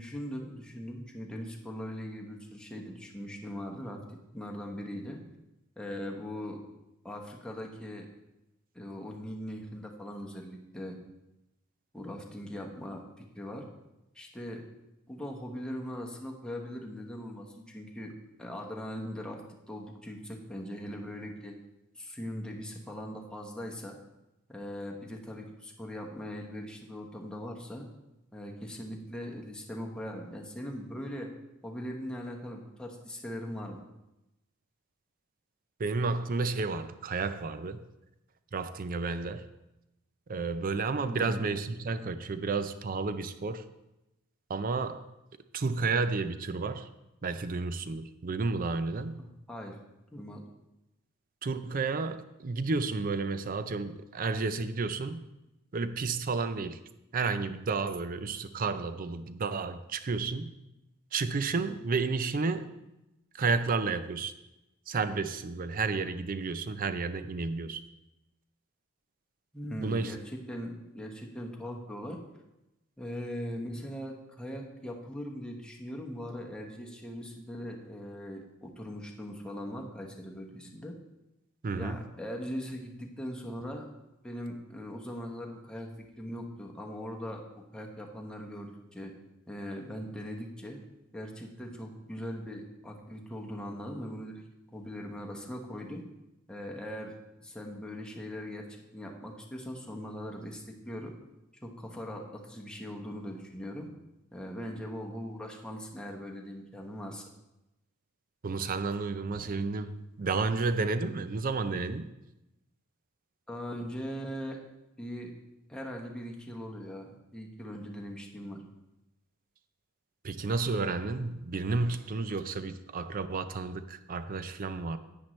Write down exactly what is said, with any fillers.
Düşündüm, düşündüm. Çünkü deniz sporları ile ilgili bir sürü şey de düşünmüşlüğüm vardı. Rafting bunlardan biriydi. Ee, bu Afrika'daki e, o Nil Nehri'nde falan özellikle bu raftingi yapma fikri var. İşte bu da hobilerimin arasına koyabilirim. Neden olmasın? Çünkü e, adrenalin de raftingde oldukça yüksek bence. Hele böyle ki suyun debisi falan da fazlaysa e, bir de tabii ki bu sporu yapmaya elverişli bir ortamda varsa e, kesinlikle listeme koyarım. Yani senin böyle hobilerinle alakalı bu tarz listelerin var mı? Benim aklımda şey vardı, kayak vardı. Rafting'e benzer. Ee, böyle ama biraz mevsimsel kaçıyor. Biraz pahalı bir spor. Ama tur kayağı diye bir tür var. Belki duymuşsundur. Duydun mu daha önceden? Hayır, duymadım. Tur kayağı gidiyorsun böyle mesela atıyorum Erciyes'e gidiyorsun. Böyle pist falan değil. Herhangi bir dağ böyle üstü karla dolu bir dağa çıkıyorsun. Çıkışın ve inişini kayaklarla yapıyorsun. Serbestsin böyle her yere gidebiliyorsun, her yerden inebiliyorsun. Buna Hmm, işte gerçekten gerçekten tuhaf bir olay. Ee, mesela kayak yapılır mı diye düşünüyorum. Bu ara Erciyes çevresinde de e, oturmuşluğumuz falan var Kayseri bölgesinde. hı hı. Ya Erciyes'e gittikten sonra benim e, o zamana kadar bir kayak fikrim yoktu. Ama orada o kayak yapanları gördükçe, e, ben denedikçe gerçekten çok güzel bir aktivite olduğunu anladım ve bunu direkt hobilerimin arasına koydum. E, eğer sen böyle şeyleri gerçekten yapmak istiyorsan sonuna kadar destekliyorum. Çok kafa rahatlatıcı bir şey olduğunu da düşünüyorum. E, bence bol bol uğraşmalısın eğer böyle bir imkanın varsa. Bunu senden duyduğuma sevindim. Daha önce denedin mi? Ne zaman denedin? Daha önce bir herhalde bir iki yıl oluyor ya. Bir iki yıl önce denemişliğim var. Peki nasıl öğrendin? Birini mi tuttunuz yoksa bir akraba, tanıdık, arkadaş falan mı var?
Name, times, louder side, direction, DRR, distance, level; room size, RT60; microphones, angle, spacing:
voice 1, 0.0-5.2 5.8-6.6 7.0-8.1 8.7-10.9 11.9-13.7 14.1-14.6 15.1-18.1 18.4-19.4 19.7-21.5 21.9-24.0 24.5-27.9 28.3-31.3 31.6-33.8 41.1-41.5 49.2-49.8 50.1-50.4 69.5-72.2 73.0-80.9 81.7-83.8 84.2-85.9 86.2-87.4 87.7-89.1 89.5-90.8 91.1-94.4 94.7-96.0 96.5-97.1 97.4-101.1 101.6-103.9 104.3-107.3 113.5-114.6 115.0-115.3 115.7-118.6, equal, 5° left, 0 dB, 1.1 m, -40 dB
voice 2, 35.8-37.8 38.5-39.5 40.3-43.6 44.5-45.0 45.5-46.9 47.2-49.2 51.4-55.2 55.7-56.8 57.1-60.5 61.1-62.7 63.3-64.3 64.9-67.8 69.7-70.1 81.6-82.0 108.4-112.1 120.2-125.0, right 4 dB, 40° right, 12 dB, 0.5 m, -31 dB
10.0 x 9.1 x 3.2 m, 0.93 s
head